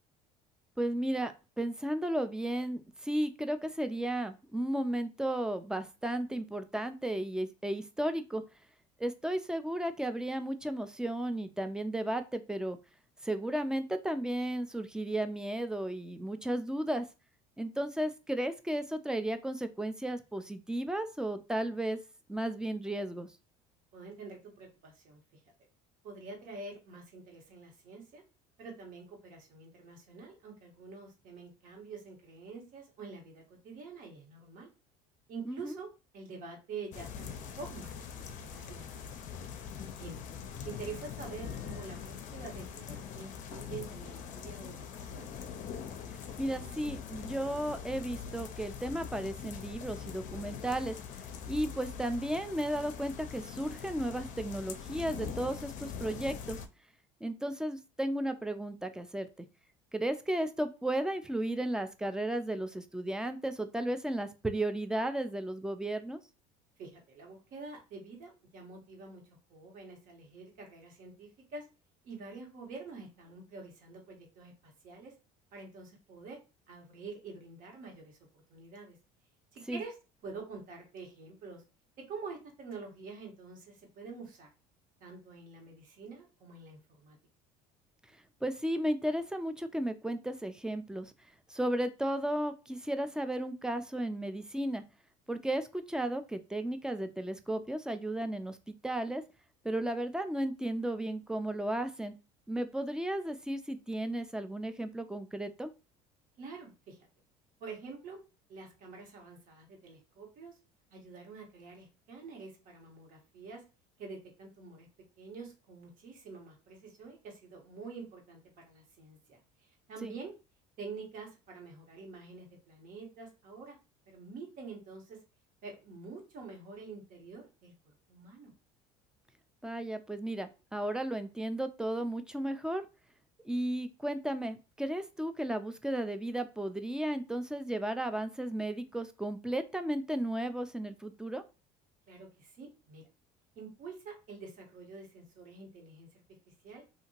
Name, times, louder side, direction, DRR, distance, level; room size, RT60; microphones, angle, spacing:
voice 1, 0.8-8.4 9.0-12.8 13.2-17.1 17.6-22.0 22.3-23.3 35.5-35.8 46.4-51.0 51.5-56.6 57.2-59.5 59.9-66.2 79.7-79.8 88.4-91.1 91.5-94.8 95.3-99.2 99.6-102.1 102.5-105.7 120.0-120.1 129.6-132.8 133.4-141.4, right 1 dB, 5° right, 9 dB, 0.3 m, -34 dB
voice 2, 23.9-25.4 26.0-28.2 28.6-34.7 35.3-35.9 36.1-39.2 39.9-40.2 40.6-45.3 66.8-69.2 69.5-71.6 72.0-75.1 75.5-76.4 76.7-79.0 79.5-80.0 80.2-81.6 82.1-84.5 85.0-87.2 106.4-107.0 107.6-108.2 108.5-110.6 110.9-113.6 114.0-114.9 115.2-120.3 120.8-123.8 124.1-125.2 125.6-128.5 142.1-143.1 143.5-146.8, right 4 dB, 60° right, 1 dB, 1.3 m, -47 dB
sound 1, 36.9-56.7, left 7 dB, 55° left, 0.5 m, -43 dB
2.8 x 2.5 x 2.7 m, 0.30 s
supercardioid pair, 110°, 16 cm